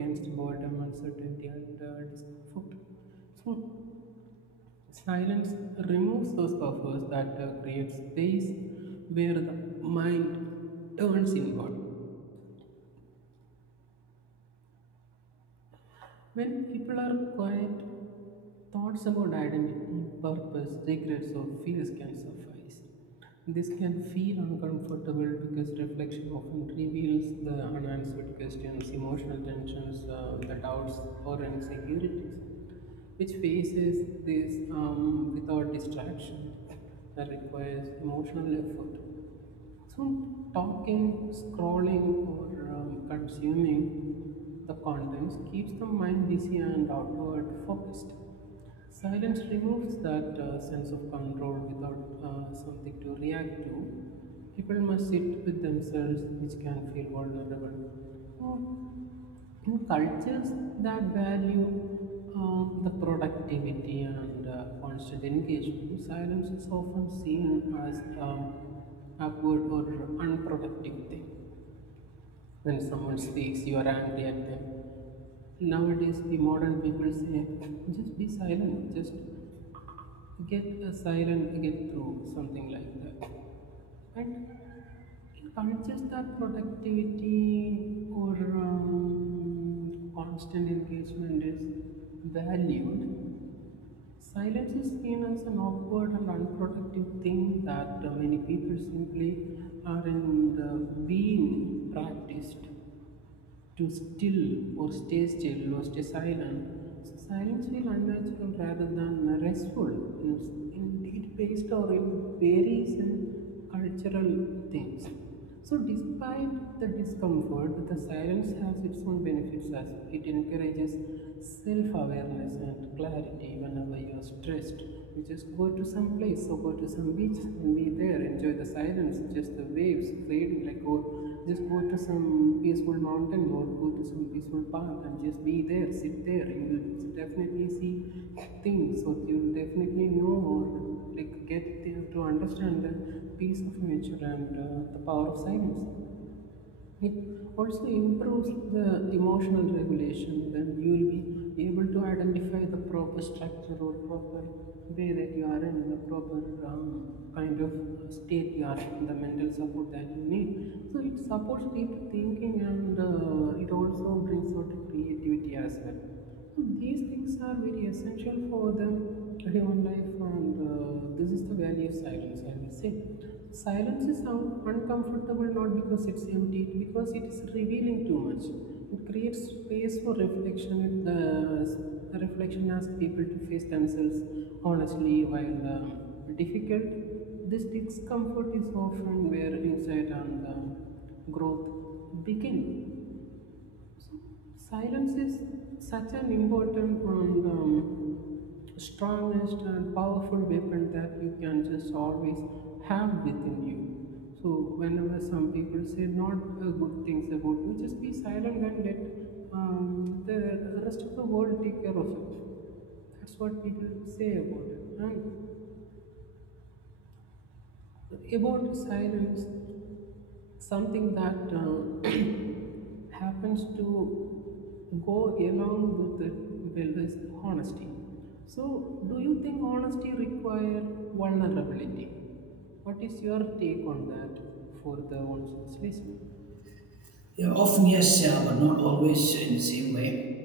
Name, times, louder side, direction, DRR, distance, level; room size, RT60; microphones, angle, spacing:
voice 1, 0.0-2.1 2.5-2.6 3.4-3.6 4.9-7.9 8.2-8.5 9.1-9.6 9.8-10.3 11.0-11.7 15.9-17.8 18.7-22.8 23.2-32.3 33.2-36.8 37.1-38.9 39.9-40.2 40.5-43.9 44.6-48.0 48.8-53.9 54.6-57.8 58.4-58.6 59.6-61.8 62.3-68.5 69.2-71.3 72.6-74.7 75.6-79.1 79.6-80.1 80.4-83.3 84.1-85.0 85.3-91.6 92.2-93.1 94.3-102.5 103.8-106.6 107.2-110.4 110.7-113.2 113.7-114.4 114.7-115.1 115.6-116.5 116.8-121.0 121.6-124.7 125.1-138.0 138.4-145.8 147.0-147.2 147.6-151.3 151.6-154.5 154.9-157.7 158.0-166.0 166.6-169.1 169.4-178.5 178.9-181.7 182.1-184.2 184.6-186.0 186.2-187.0 187.4-190.7 191.3-191.7 192.1-192.7 194.0-194.3 194.6-195.4 195.8-198.0 198.8-202.4 202.8-203.9 204.4-209.0 209.5-212.2 213.2-215.3 218.1-219.5 220.7-222.5 223.1-224.1 224.9-226.4 226.6-228.0 228.6-232.1 232.8-234.3 234.8-236.2, right 5 dB, 80° right, 7 dB, 1.4 m, -31 dB
voice 2, 237.4-240.2, right 4 dB, 35° right, 4 dB, 1.5 m, -23 dB
18.5 x 13.0 x 5.1 m, 2.8 s
cardioid pair, 125°, 40 cm